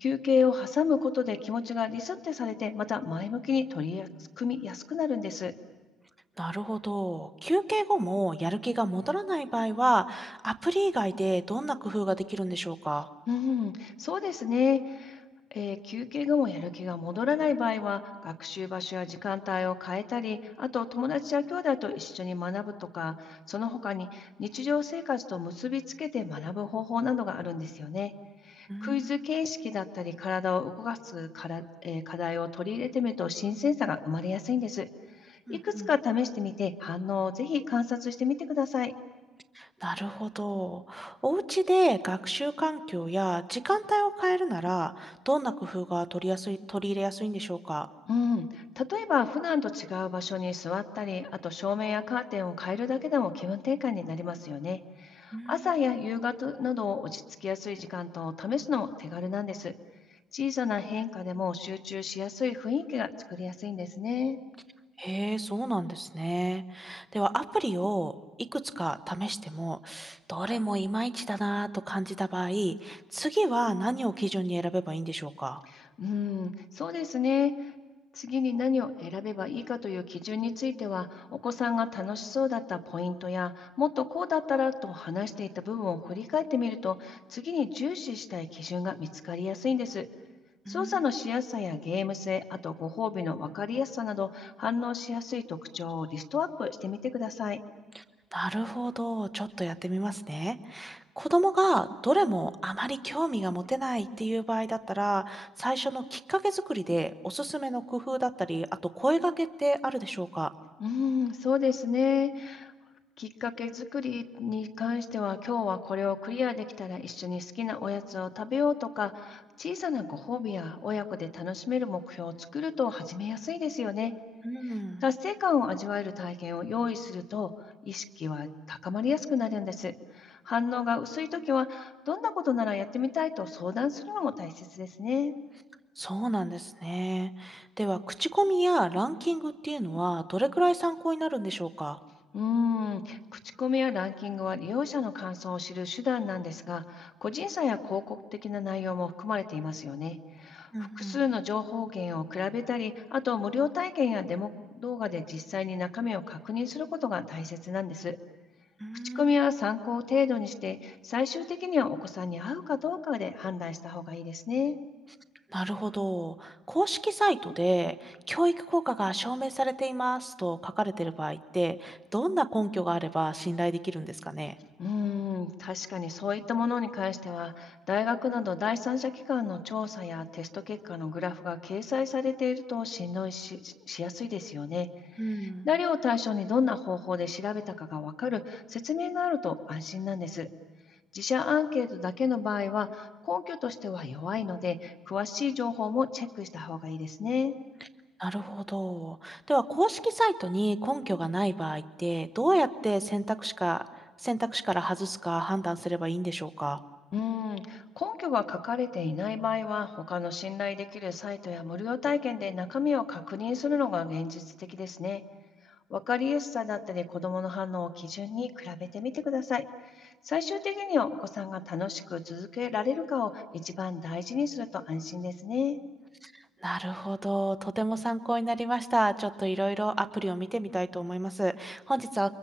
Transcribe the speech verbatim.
休憩を挟むことで気持ちがリセットされて、また前向きに取り組みやすくなるんです。なるほど。休憩後もやる気が戻らない場合は、アプリ以外でどんな工夫ができるんでしょうか？うん、そうですね。えー休憩後もやる気が戻らない場合は、学習場所や時間帯を変えたり、あと友達や兄弟と一緒に学ぶとか、その他に日常生活と結びつけて学ぶ方法などがあるんですよね。うークイズん。形式だったり、体を動かすから、えー課題を取り入れてみると新鮮さが生まれやすいんです。いくつかうんうん。試してみて、反応をぜひ観察してみてください。なるほど。お家で学習環境や時間帯を変えるなら、どんな工夫が取りやすい、取り入れやすいんでしょうか？うん、例えば普段と違う場所に座ったり、あと照明やカーテンを変えるだけでも気分転換になりますよね。うー朝やん。夕方など落ち着きやすい時間と試すのも手軽なんです。小さな変化でも集中しやすい雰囲気が作りやすいんですね。へえ、そうなんですね。では、アプリをいくつか試しても、どれもいまいちだなぁと感じた場合、次は何を基準に選べばいいんでしょうか？うん、そうですね。次に何を選べばいいかという基準については、お子さんが楽しそうだったポイントや、もっとこうだったらと話していた部分を振り返ってみると、次に重視したい基準が見つかりやすいんです。操作のうん。しやすさやゲーム性、あとご褒美の分かりやすさなど、反応しやすい特徴をリストアップしてみてください。なるほど。ちょっとやってみますね。子供がどれもあまり興味が持てないっていう場合だったら、最初のきっかけ作りでおすすめの工夫だったり、あと声掛けってあるでしょうか？うん、そうですね。きっかけ作りに関しては、今日はこれをクリアできたら一緒に好きなおやつを食べようとか、小さなご褒美や親子で楽しめる目標を作ると始めやすいですよね。うん。達成感を味わえる体験を用意すると、意識は高まりやすくなるんです。反応が薄いときは、どんなことならやってみたいと相談するのも大切ですね。そうなんですね。では、口コミやランキングっていうのは、どれくらい参考になるんでしょうか？うーん、口コミやランキングは利用者の感想を知る手段なんですが、個人差や広告的な内容も含まれていますよね。うんうん。複数の情報源を比べたり、あと無料体験やデモ動画で実際に中身を確認することが大切なんです。うー口コミん。は参考程度にして、最終的にはお子さんに合うかどうかで判断した方がいいですね。なるほど。公式サイトで教育効果が証明されていますと書かれている場合って、どんな根拠があれば信頼できるんですかね？うーん、確かにそういったものに関しては、大学など第三者機関の調査やテスト結果のグラフが掲載されていると信頼ししやすいですよね。うん。誰を対象にどんな方法で調べたかがわかる説明があると安心なんです。自社アンケートだけの場合は根拠としては弱いので、詳しい情報もチェックした方がいいですね。なるほど。では、公式サイトに根拠がない場合って、どうやって選択肢か、選択肢から外すか判断すればいいんでしょうか？うん、根拠が書かれていない場合は、他の信頼できるサイトや無料体験で中身を確認するのが現実的ですね。わかりやすさだったり子どもの反応を基準に比べてみてください。最終的にはお子さんが楽しく続けられるかを一番大事にすると安心ですね。なるほど。とても参考になりました。ちょっといろいろアプリを見てみたいと思います。本日は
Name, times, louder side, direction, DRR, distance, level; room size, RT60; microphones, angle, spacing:
voice 1, 0.0-4.1 4.4-5.5 13.3-15.2 15.5-28.1 28.4-34.9 35.2-38.9 48.1-59.7 60.3-64.4 75.7-77.7 78.1-90.0 90.7-97.6 110.8-112.7 113.2-124.1 124.6-127.5 127.9-135.3 142.3-158.2 159.1-164.8 174.8-184.9 185.2-190.5 191.1-197.5 207.1-215.2 215.9-219.6 220.0-225.8, left 6 dB, 35° left, 7 dB, 1.2 m, -31 dB
voice 2, 6.4-13.1 28.7-29.2 35.5-35.9 39.5-47.9 55.3-55.7 65.0-68.1 68.5-75.6 90.7-91.1 98.3-108.7 108.9-110.5 124.4-125.0 136.0-142.0 150.7-151.2 158.8-159.3 165.5-174.5 185.2-185.7 198.2-206.8 226.2-232.3, right 1 dB, 5° right, 11 dB, 0.8 m, -29 dB
29.0 x 24.0 x 7.2 m, 1.2 s
cardioid pair, 175°, 0 cm